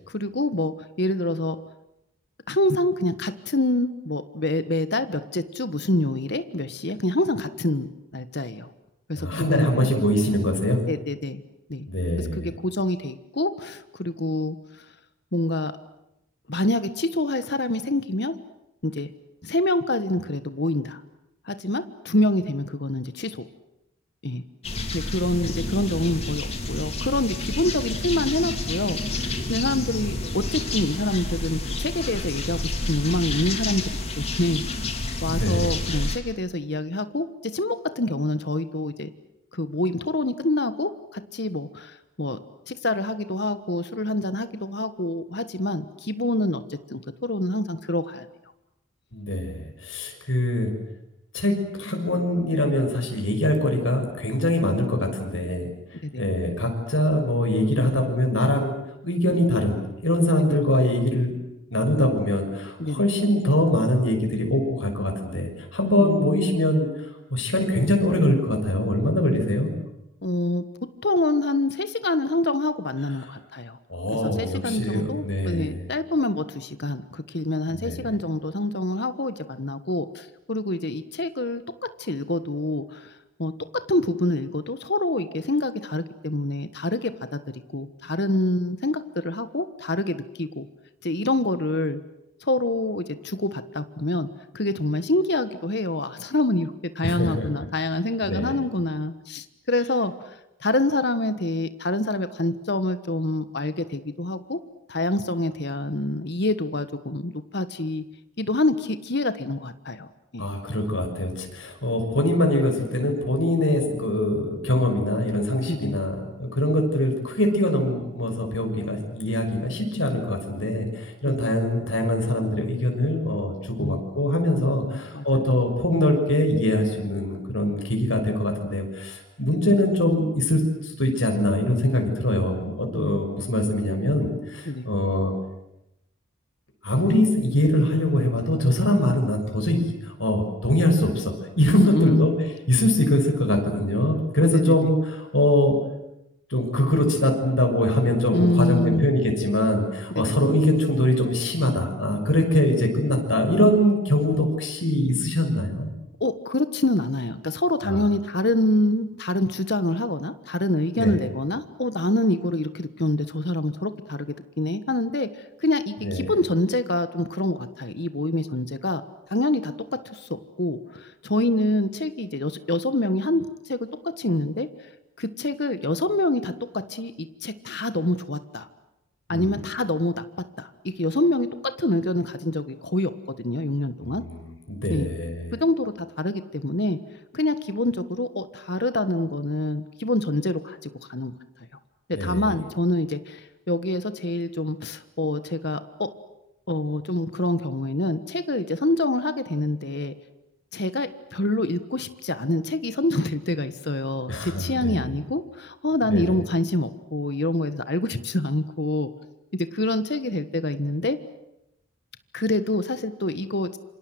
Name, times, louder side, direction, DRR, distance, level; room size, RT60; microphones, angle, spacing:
voice 1, 0.1-1.6 2.5-8.7 9.1-9.9 10.9-11.4 11.7-11.9 12.2-14.6 15.3-15.7 16.5-18.3 18.8-19.1 19.4-21.0 21.5-23.4 24.2-24.4 24.9-33.8 34.2-34.6 35.2-39.1 39.5-42.4 42.7-46.6 46.9-48.3 56.0-56.2 62.8-63.0 66.0-66.3 70.2-70.6 71.0-73.8 74.2-81.6 82.0-83.1 83.4-83.5 83.9-87.4 87.7-90.7 91.0-92.0 92.4-94.3 94.5-100.1 100.6-104.6 104.9-108.0 108.4-110.1 110.3-110.5 115.7-116.0 121.3-121.5 123.8-124.0 124.8-125.6 129.5-129.7 132.9-133.3 134.6-134.8 137.1-137.2 139.0-139.1 141.7-142.3 144.4-144.9 148.3-149.0 150.1-150.4 152.5-152.6 156.2-165.3 165.6-169.0 169.3-169.7 170.1-173.9 174.2-174.7 175.2-178.7 179.3-180.2 180.6-181.5 181.8-183.1 183.4-184.2 184.9-185.1 185.6-187.0 187.3-191.3 192.1-196.1 196.7-200.1 200.7-209.1 209.5-211.2 212.3-213.7, left 2 dB, 55° left, 12 dB, 1.4 m, -26 dB
voice 2, 9.2-10.8 11.9-12.5 35.2-35.7 49.1-50.7 51.3-55.7 56.2-58.8 59.0-61.3 61.7-66.9 67.3-69.7 73.9-75.8 77.7-78.1 97.0-97.5 98.3-98.5 110.4-135.3 136.8-145.8 146.5-155.9 157.8-158.0 161.0-161.2 166.0-166.3 179.3-179.5 184.0-184.4 184.7-185.5 192.1-192.6 204.3-205.0 206.0-206.3, left 1 dB, 75° left, 4 dB, 6.1 m, -23 dB
sound 1, 24.6-36.2, left 2 dB, 30° left, 2.7 m, -29 dB
28.0 x 26.0 x 7.9 m, 0.84 s
head